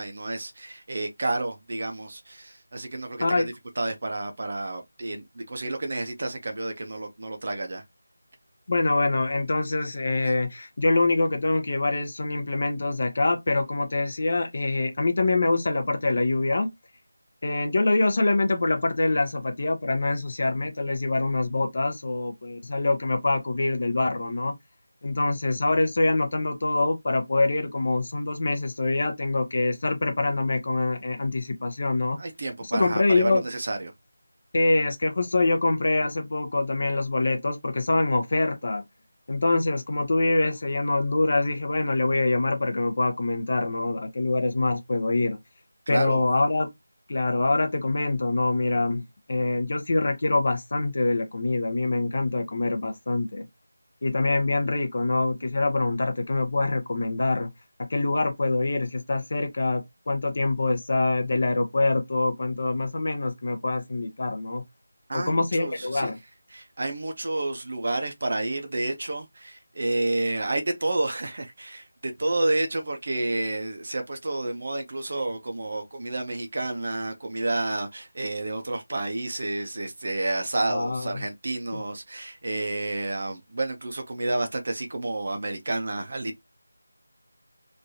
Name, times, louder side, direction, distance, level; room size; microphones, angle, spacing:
voice 1, 0.0-3.4 3.8-7.8 32.2-33.9 45.9-46.2 65.1-66.2 66.5-86.4, right 2 dB, 40° right, 0.7 m, -30 dB
voice 2, 8.7-16.7 17.4-24.5 25.0-32.2 32.6-33.4 34.5-38.8 39.3-45.4 45.9-46.7 47.1-49.0 49.3-53.4 54.0-57.5 57.8-64.6 65.1-66.2 80.7-81.2 81.7-81.8, left 2 dB, 40° left, 0.7 m, -25 dB
3.1 x 2.6 x 2.7 m
figure-of-eight pair, 175°, 0 cm